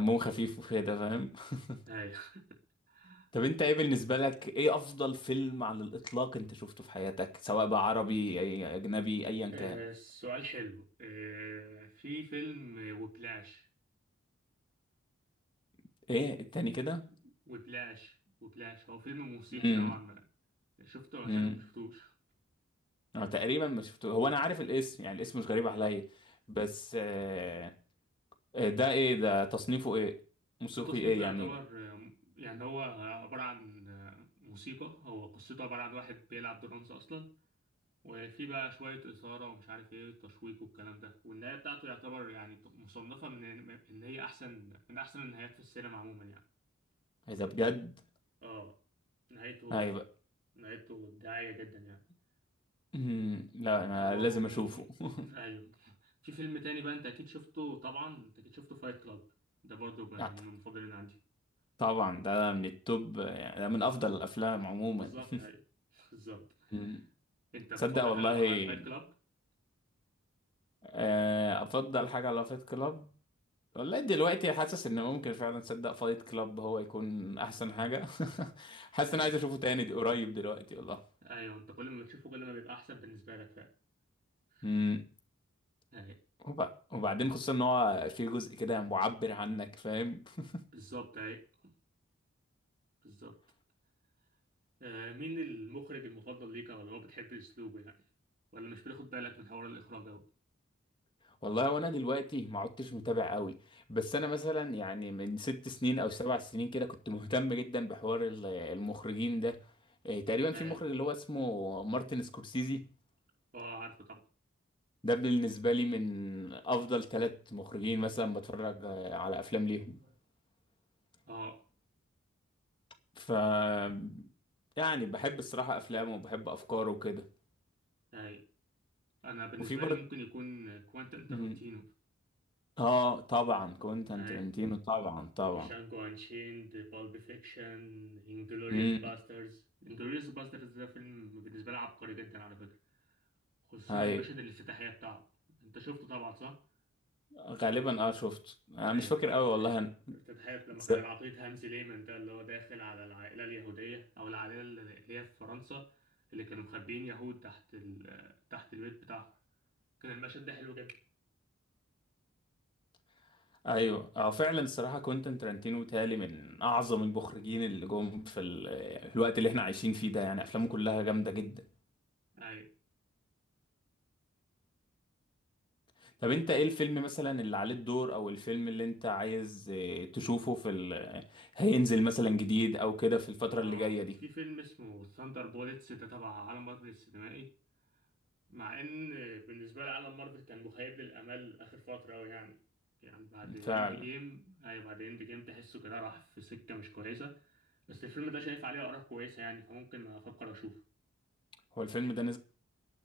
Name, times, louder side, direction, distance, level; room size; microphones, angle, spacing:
voice 1, 0.0-1.8 3.3-9.8 16.1-17.1 19.6-19.9 21.2-21.6 23.1-26.1 26.5-27.8 28.5-30.2 30.6-31.5 47.3-48.0 49.7-50.0 52.9-55.3 60.2-60.3 61.8-65.4 66.7-67.1 67.8-68.8 70.8-73.1 73.7-81.0 84.6-85.1 86.4-90.6 101.4-109.6 110.0-112.9 115.0-120.0 123.2-124.3 124.8-127.3 129.7-130.0 131.3-131.6 132.8-135.7 138.7-139.0 143.9-144.3 147.3-150.2 150.9-151.0 163.6-171.6 176.0-184.1 193.4-194.0 201.8-202.4, left 2 dB, 25° left, 2.2 m, -33 dB
voice 2, 1.9-2.4 2.9-3.3 9.5-13.7 17.2-18.1 18.4-20.2 20.8-22.1 25.6-25.9 30.7-37.3 38.0-46.4 48.4-48.8 49.3-50.0 50.5-52.0 53.9-54.8 55.2-59.2 59.6-61.2 65.0-65.6 65.9-67.0 67.5-69.1 79.1-79.3 81.2-83.7 84.5-84.7 85.9-86.2 90.7-91.4 93.0-93.4 94.8-97.9 98.5-100.2 110.5-110.8 113.5-114.2 117.9-118.3 118.8-119.4 121.3-121.6 128.1-128.4 129.2-131.9 134.1-134.4 135.5-142.8 143.7-146.6 148.8-149.1 149.4-149.7 150.1-155.9 156.3-159.3 160.0-161.0 172.4-172.7 183.5-183.9 184.2-187.5 188.5-192.6 193.0-197.6 197.9-200.8, right 2 dB, 40° right, 3.1 m, -45 dB
12.0 x 11.0 x 7.0 m
head